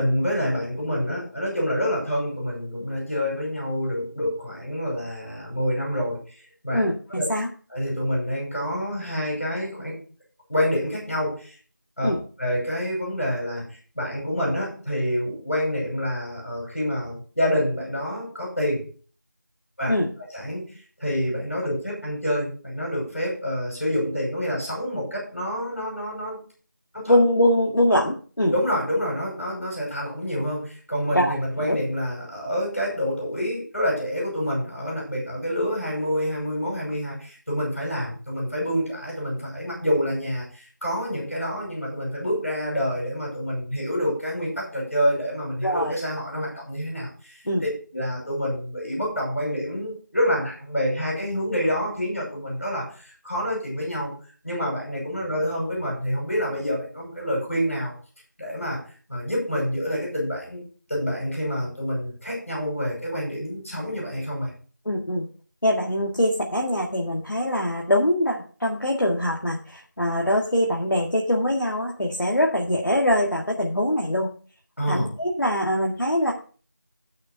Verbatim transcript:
Mình với lại bạn của mình á, nói chung là rất là thân, tụi mình cũng đã chơi với nhau được được khoảng là mười năm rồi. Và Ừm, thì sao? ờ, thì tụi mình đang có hai cái khoảng quan điểm khác nhau, ờ, Ừm. về cái vấn đề là bạn của mình á, thì quan niệm là, ờ, khi mà gia đình bạn đó có tiền và Ừm. tài sản thì bạn đó được phép ăn chơi, bạn đó được phép, ờ, sử dụng tiền, có nghĩa là sống một cách nó nó nó nó nó thoải Buông buông buông lỏng, ừm. Đúng rồi, đúng rồi, nó nó nó sẽ thả lỏng nhiều hơn. Còn mình Rồi, thì mình quan hiểu. niệm là ở cái độ tuổi rất là trẻ của tụi mình, ở đặc biệt ở cái lứa hai mươi, hai mươi mốt, hai mươi hai, tụi mình phải làm, tụi mình phải bươn trải, tụi mình phải mặc dù là nhà có những cái đó nhưng mà tụi mình phải bước ra đời để mà tụi mình hiểu được cái nguyên tắc trò chơi, để mà mình hiểu được Rồi. cái xã hội nó hoạt động như thế nào. Ừm. Thì là tụi mình bị bất đồng quan điểm rất là nặng về hai cái hướng đi đó, khiến cho tụi mình rất là khó nói chuyện với nhau. Nhưng mà bạn này cũng rất là thân với mình, thì hông biết là bây giờ bạn có một cái lời khuyên nào để mà, ờ, giúp mình giữ lại cái tình bạn tình bạn khi mà tụi mình khác nhau về cái quan điểm sống như vậy hay không bạn? Ừm, ừm. Nghe bạn chia sẻ nha thì mình thấy là đúng đó, trong cái trường hợp mà, ờ, đôi khi bạn bè chơi chung với nhau á, thì sẽ rất là dễ rơi vào cái tình huống này luôn. Thậm Ờ. chí là, ờ, mình thấy là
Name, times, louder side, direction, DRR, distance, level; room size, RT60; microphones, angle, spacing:
voice 1, 0.0-6.8 7.1-7.2 7.7-10.0 10.5-11.6 12.0-12.1 12.4-18.8 19.8-19.9 20.3-20.7 21.0-26.4 26.9-27.1 28.5-47.4 47.9-54.1 54.4-57.9 58.4-58.8 59.1-60.6 60.9-64.5 74.8-75.1, equal, 45° left, -3 dB, 5.6 m, -27 dB
voice 2, 6.7-7.5 12.0-12.2 19.9-20.1 27.1-28.5 31.1-31.4 31.7-31.8 45.6-46.0 47.5-47.6 64.9-65.3 65.6-74.3 74.9-76.3, left 1 dB, 80° left, -2 dB, 1.9 m, -23 dB
11.5 x 6.4 x 4.4 m, 0.40 s
figure-of-eight pair, 175°, 10 cm